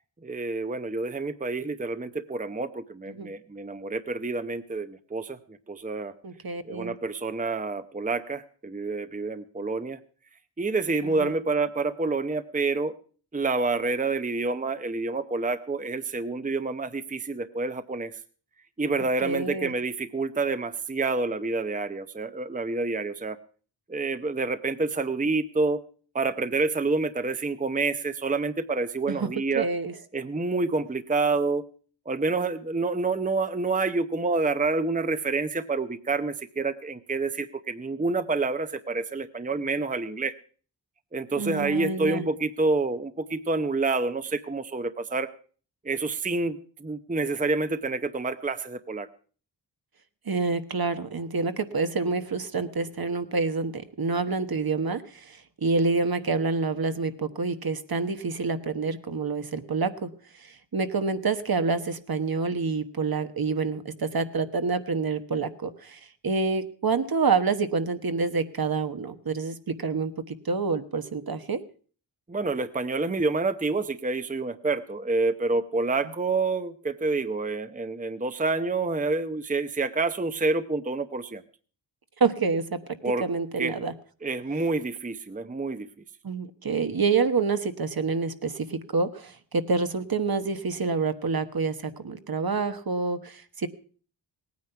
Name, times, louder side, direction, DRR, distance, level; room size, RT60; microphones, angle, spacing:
voice 1, 0.2-5.4 5.7-6.1 6.7-10.0 10.6-12.9 13.3-18.1 18.8-23.4 23.9-25.8 26.1-29.7 30.1-31.6 32.1-40.3 41.1-45.3 45.8-49.1 72.3-81.4 83.0-83.2 83.6-83.8 84.2-85.9, right 3 dB, 20° right, 10 dB, 0.8 m, -28 dB
voice 2, 6.2-6.9 11.0-11.3 19.2-19.7 29.1-29.3 29.5-29.9 41.4-42.3 50.3-55.0 55.6-60.1 60.7-70.1 70.4-71.6 82.2-82.8 83.2-83.9 86.2-93.7, right 4 dB, 55° right, 9 dB, 1.2 m, -27 dB
18.0 x 9.5 x 5.7 m, 0.41 s
wide cardioid pair, 75°, 44 cm